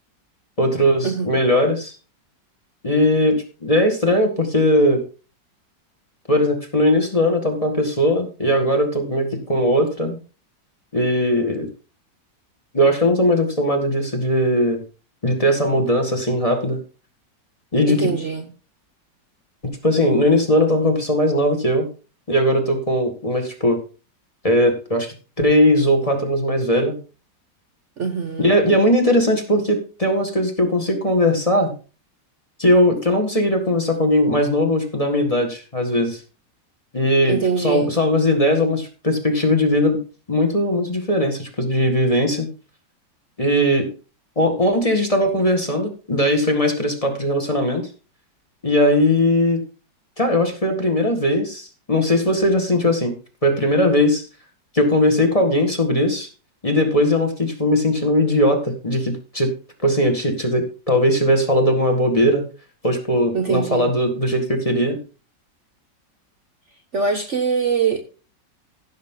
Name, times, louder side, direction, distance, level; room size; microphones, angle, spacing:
voice 1, 0.6-1.9 2.8-5.0 6.3-10.2 10.9-11.7 12.7-14.8 15.2-16.8 17.7-18.1 19.8-21.9 22.3-23.8 24.4-27.0 28.4-31.7 32.6-36.2 36.9-37.4 37.6-40.0 40.3-42.5 43.4-43.9 44.4-47.9 48.6-49.6 50.2-53.1 53.4-54.2 54.7-56.3 56.6-59.5 59.8-62.4 62.8-65.0, left 1 dB, 20° left, 1.8 m, -19 dB
voice 2, 17.9-18.5 28.0-28.6 37.2-38.0 63.3-63.9 66.9-68.0, right 5 dB, 50° right, 1.1 m, -23 dB
15.5 x 6.5 x 3.8 m
omnidirectional pair, 1.9 m